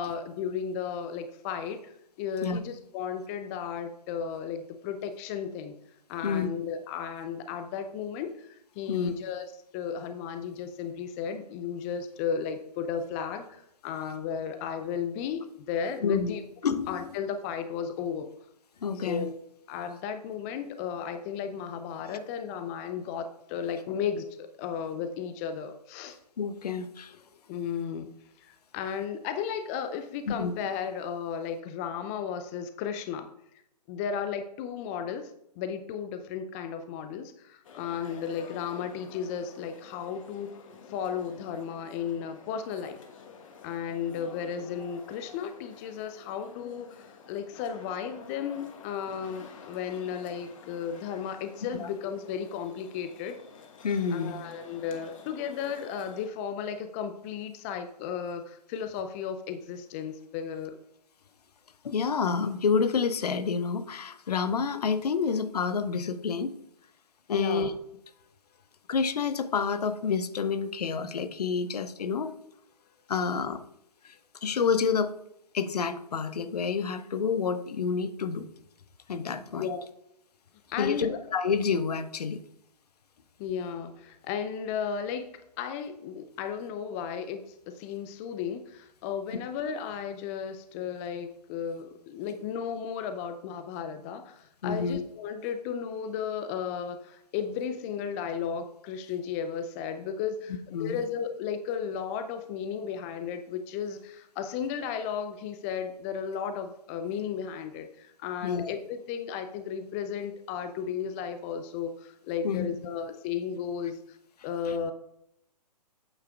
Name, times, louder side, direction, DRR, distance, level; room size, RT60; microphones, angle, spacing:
voice 1, 0.0-5.7 6.1-9.5 9.7-16.4 16.9-18.3 19.0-19.4 19.7-26.2 27.5-28.1 28.4-33.3 33.9-35.3 35.6-40.5 40.9-43.0 43.6-53.4 54.1-60.8 67.3-67.7 79.5-79.8 80.7-81.1 83.4-114.2 114.4-114.9, left 7 dB, 20° left, 9 dB, 0.4 m, -34 dB
voice 2, 16.0-16.3 16.6-17.1 18.8-19.3 26.4-27.2 30.3-30.5 51.8-51.9 53.8-54.4 61.8-66.6 67.3-67.7 68.9-72.3 73.1-73.6 74.0-74.1 74.4-75.1 75.5-78.5 79.1-79.7 80.8-82.4 94.6-95.0 100.7-101.0 108.4-108.7 112.4-112.7, left 5 dB, 65° left, 11 dB, 0.8 m, -28 dB
sound 1, 37.6-56.3, left 5 dB, 50° left, 1.4 m, -50 dB
8.7 x 4.8 x 4.6 m, 0.76 s
figure-of-eight pair, 135°, 21 cm